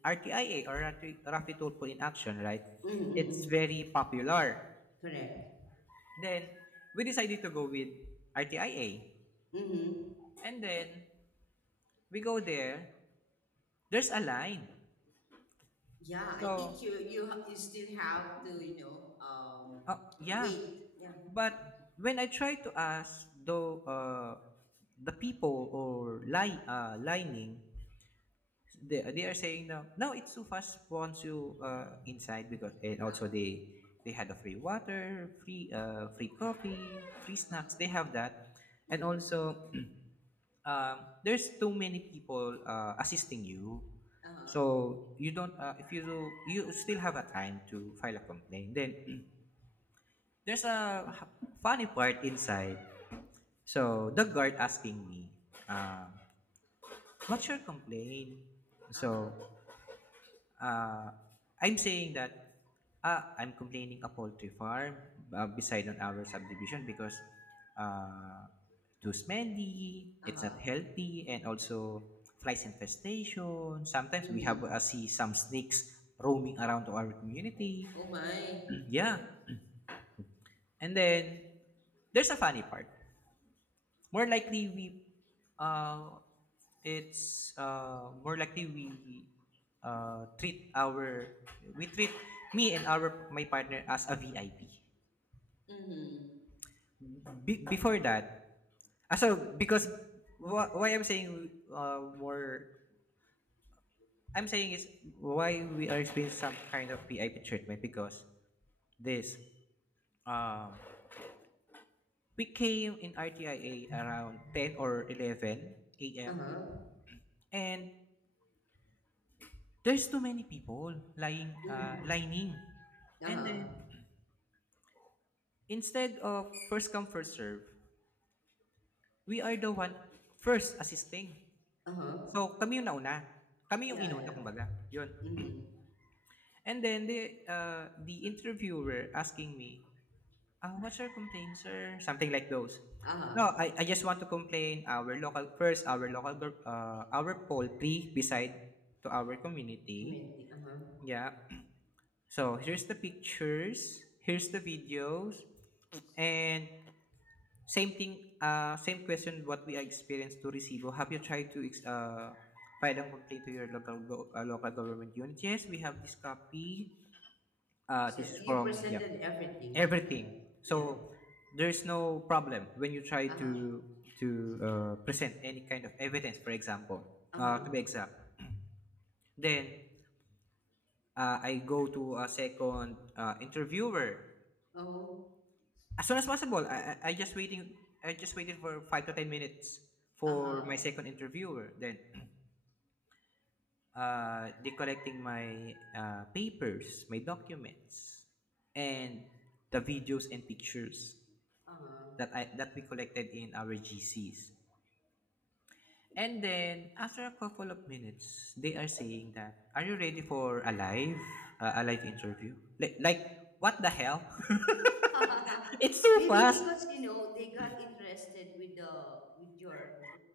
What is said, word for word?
R T I A or Rafi Rafi Tulfo in Action, right? It's Mm-mm-mm. very popular. Correct. Then we decided to go with R T I A. Mm-hmm. And then we go there. There's a line. Yeah, I So, think you you ha- you still have to you know um oh, yeah. wait. Yeah. But when I try to ask the uh, the people or line uh, lining, they, they are saying now, no, it's too fast once you uh, inside because and also they they had a free water, free uh, free coffee, free snacks. They have that, and also um, there's too many people uh, assisting you, Uh-huh. so you don't uh, if you do, you still have a time to file a complaint. Then there's a h- funny part inside. So the guard asking me, uh, "What's your complaint?" So Uh-huh. uh, I'm saying that uh, I'm complaining a poultry farm uh, beside on our subdivision because uh, too smelly, it's not Uh-huh. healthy, and also flies infestation. Sometimes we have uh, Mm-hmm. see some snakes roaming around to our community. Oh my. Yeah, and then there's a funny part. More likely we uh, it's uh, more likely we uh, treat our we treat me and our my partner as a V I P. Mm-hmm. Be- before that, ah, so because wh- why I'm saying uh, more I'm saying is why we are experiencing some kind of V I P treatment because this um we came in R T I A around ten or eleven a m Uh-huh. and there's too many people lying uh, Mm-hmm. lining, and then Uh-huh. instead of first come first serve, we are the one first assisting. Uh-huh. So kami yung nauna, kami yung Yeah, inuna yeah. kumbaga yun. Mm-hmm. And then the uh, the interviewer asking me, uh, what's your complaint, sir? Something like those. No, Uh-huh. I, I just want to complain our local first our local gov- uh, our poultry beside to our community. Community. Uh-huh. Yeah. So here's the pictures, here's the videos, and same thing, uh, same question what we experienced to Recibo. Have you tried to ex- uh, file a complaint to your local go- uh, local government unit? Yes, we have this copy. Uh, So this is you from yeah presented everything. everything. Yeah. So there's no problem when you try Uh-huh. to to uh, present any kind of evidence. For example, uh, to be Uh-huh. exact, then uh, I go to a second uh, interviewer. Oh. As soon as possible, I, I I just waiting. I just waited for five to ten minutes for my Uh-huh. second interviewer. Then uh, they collecting my uh, papers, my documents, and the videos and pictures Uh-huh. that I that we collected in our G Cs. And then after a couple of minutes, they are saying that, "Are you ready for a live, uh, a live interview?" Like, like what the hell? It's so Maybe fast. because you know they got interested with the with your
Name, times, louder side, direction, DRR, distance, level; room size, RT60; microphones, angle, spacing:
voice 1, 0.0-2.6 3.2-4.6 5.4-5.5 5.9-8.0 8.3-9.0 10.4-11.0 12.1-12.9 13.9-14.7 15.3-15.4 16.4-16.7 19.9-20.5 21.1-21.6 22.0-24.4 25.0-27.6 28.7-33.6 34.0-38.3 38.9-39.9 40.6-43.8 44.5-49.2 50.5-53.3 53.7-56.2 56.8-58.4 58.8-60.3 60.6-61.1 61.6-62.3 63.0-68.5 69.0-70.1 70.4-72.0 72.4-75.8 76.2-78.0 78.7-79.2 79.5-79.6 79.9-80.0 80.8-81.5 82.1-82.8 84.1-84.9 85.6-86.2 86.8-89.2 89.8-94.8 97.0-98.2 99.1-99.9 100.4-102.6 104.3-108.2 109.0-109.4 110.3-111.4 111.7-111.8 112.4-116.4 117.1-117.2 117.5-117.9 119.4-119.5 119.8-123.7 125.7-127.6 129.3-129.9 130.4-131.4 132.3-133.2 133.7-135.5 136.6-139.8 140.6-142.8 143.3-148.6 149.0-150.1 151.0-151.6 152.3-155.4 155.9-156.7 157.7-166.9 167.9-169.0 169.7-170.3 170.6-171.0 171.5-177.0 177.4-178.1 178.4-178.6 179.4-179.7 181.2-184.2 185.9-187.7 188.0-189.8 190.2-192.3 193.9-198.2 198.7-199.2 199.7-201.1 202.2-204.5 206.1-213.2 213.6-215.1 215.5-216.6 217.6-217.7 219.7-220.2, left 1 dB, 10° left, 10 dB, 1.2 m, -37 dB
voice 2, 2.8-3.5 5.0-5.3 9.5-10.0 16.0-19.9 20.4-20.6 21.0-21.2 31.4-32.1 32.5-32.6 33.1-33.4 37.4-37.8 38.9-39.2 44.2-44.6 58.9-59.3 70.2-70.6 74.2-74.6 77.9-78.7 79.0-79.1 95.7-96.4 104.3-104.4 113.9-114.1 114.4-114.6 116.3-116.8 121.6-122.1 123.2-123.8 131.9-132.2 133.9-134.4 135.2-135.6 143.0-143.4 150.0-150.9 156.1-156.2 168.2-170.2 170.7-170.9 173.3-173.6 177.3-177.7 184.7-185.1 190.3-190.7 201.7-202.2 215.1-215.7 216.2-220.2, left 2 dB, 80° left, 7 dB, 3.7 m, -41 dB
26.5 x 18.0 x 7.3 m, 0.89 s
head